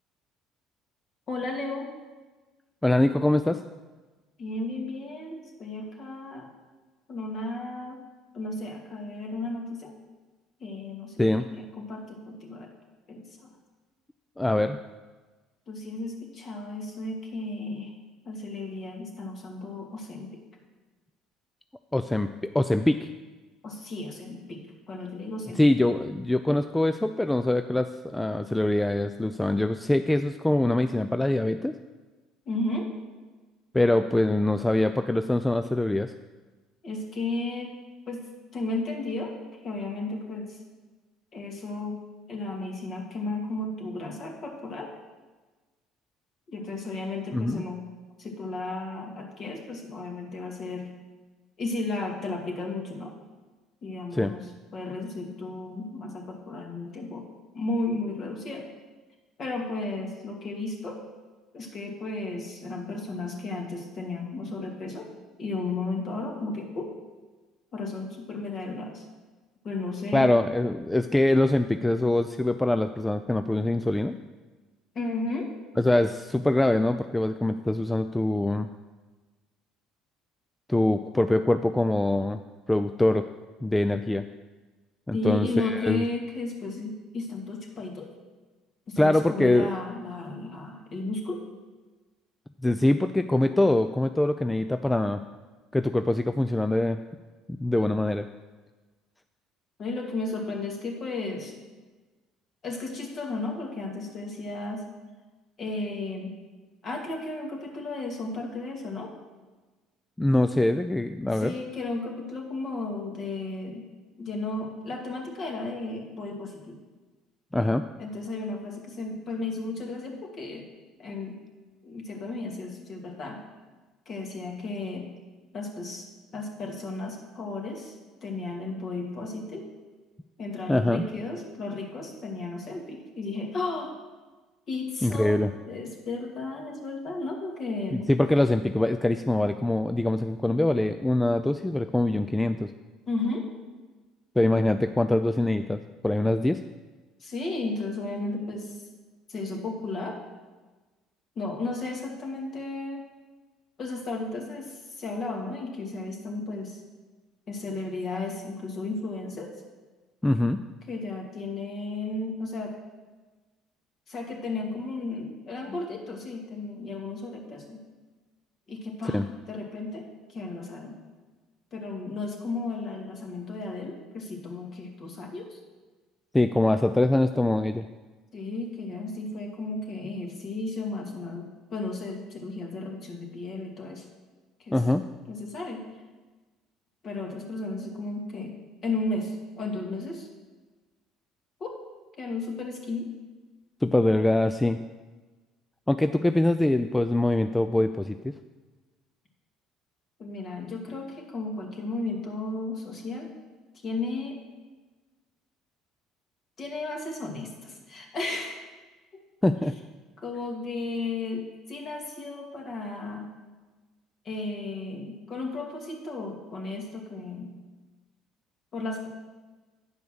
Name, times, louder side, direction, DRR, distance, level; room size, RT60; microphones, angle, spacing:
voice 1, 1.3-1.9 4.4-6.5 7.1-8.0 8.3-9.9 10.6-11.2 11.5-12.7 13.1-13.5 15.7-17.9 18.2-20.3 23.6-24.6 24.9-25.6 32.5-32.9 36.8-37.7 38.1-38.2 38.5-39.3 39.6-40.6 41.3-42.0 42.3-44.9 46.5-47.8 48.2-50.9 51.6-53.1 53.8-54.5 54.7-57.2 57.5-58.7 59.4-61.0 61.5-65.1 65.4-66.9 67.7-69.1 69.6-70.2 74.9-75.5 85.1-88.1 88.9-91.4 99.8-101.5 102.6-104.8 105.6-106.3 106.8-109.1 111.3-113.8 114.2-116.8 118.0-120.7 121.0-121.4 121.8-123.4 124.1-125.1 125.5-126.0 126.3-128.0 128.2-129.7 130.4-133.9 134.7-135.4 135.7-138.1 143.1-143.5 147.2-148.8 149.3-150.2 151.4-153.0 153.8-156.8 157.5-159.5 160.9-162.7 164.1-167.8 168.7-170.1 170.3-171.0 171.7-175.6 178.3-184.0 184.6-184.8 185.3-185.8 187.0-188.5 188.8-190.3 191.6-191.8 192.2-193.1 200.2-203.3 203.8-204.4 206.6-208.7 210.2-211.4 211.7-213.2 214.2-217.5 218.7-219.1, left 2 dB, 45° left, 1 dB, 2.2 m, -34 dB
voice 2, 2.8-3.6 11.2-11.4 14.4-14.8 21.9-23.1 25.6-31.7 33.7-36.1 47.3-47.6 54.1-54.3 70.1-74.1 75.8-78.7 80.7-82.4 82.7-83.3 83.6-84.2 85.1-86.0 89.0-89.7 92.6-95.2 95.7-97.0 97.5-98.3 110.2-111.5 117.5-117.9 130.7-131.0 135.0-135.5 137.9-142.7 144.4-146.6 160.2-160.6 169.1-169.2 176.3-177.8 184.7-185.0 193.8-194.8 195.9-198.3 209.4-209.7, left 1 dB, 10° left, 9 dB, 0.3 m, -24 dB
9.4 x 5.2 x 6.2 m, 1.3 s
supercardioid pair, 90°, 0 cm